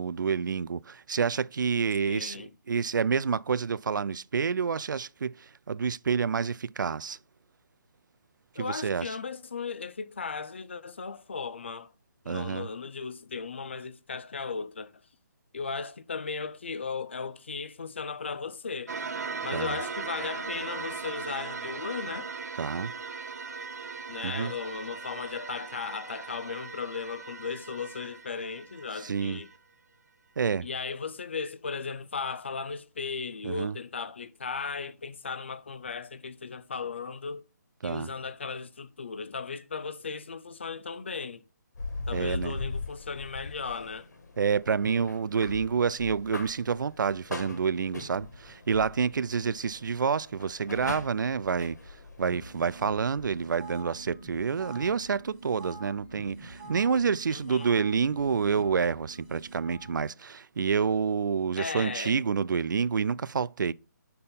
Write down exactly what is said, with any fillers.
o Duolingo, você acha que esse, Sim. esse é a mesma coisa de eu falar no espelho ou você acha que a do espelho é mais eficaz? O que Eu você acho que acha? ambas são eficazes da sua forma. Não, não, Aham, eu não digo se tem uma mais eficaz que a outra. Eu acho que também é o que, é o que funciona para você. Mas eu tá, acho que vale a pena você usar as duas, né? tá. Né? Uhum, Uma forma de atacar, atacar o mesmo problema com duas soluções diferentes. Eu acho sim. que. É. E aí você vê se, por exemplo, fa- falar no espelho ou Aham, tentar aplicar e pensar numa conversa que ele esteja falando e tá. usando aquelas estruturas. Talvez para você isso não funcione tão bem. Talvez É, o né? Duolingo funcione melhor, né? É, para mim o Duolingo, assim, eu, eu me sinto à vontade fazendo Duolingo, sabe? E lá tem aqueles exercícios de voz que você grava, né? Vai, vai, vai falando, ele vai dando acerto. Eu, ali eu acerto todas, né? Não tem nenhum exercício do Uhum. Duolingo eu erro, assim, praticamente mais. E eu já sou É, antigo no Duolingo e nunca faltei.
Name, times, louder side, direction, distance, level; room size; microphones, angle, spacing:
voice 1, 0.0-2.4 2.7-7.2 8.6-9.1 12.3-12.7 19.5-19.8 22.6-22.9 24.2-24.5 29.0-29.4 30.4-30.7 33.4-33.8 37.8-38.1 42.1-42.6 44.4-63.7, right 6 dB, 90° right, 0.4 m, -28 dB
voice 2, 2.1-2.5 8.6-11.9 12.2-14.9 15.5-18.9 19.4-22.3 24.1-29.5 30.6-37.5 37.8-41.4 42.1-44.1 57.3-57.7 61.6-62.2, left 5 dB, 40° left, 0.4 m, -36 dB
sound 1, 18.9-29.6, right 5 dB, 60° right, 0.9 m, -39 dB
sound 2, 41.8-53.5, left 3 dB, 65° left, 1.6 m, -41 dB
sound 3, 52.3-60.0, right 1 dB, 15° right, 1.2 m, -46 dB
5.5 x 4.4 x 5.1 m
hypercardioid pair, 180°, 10 cm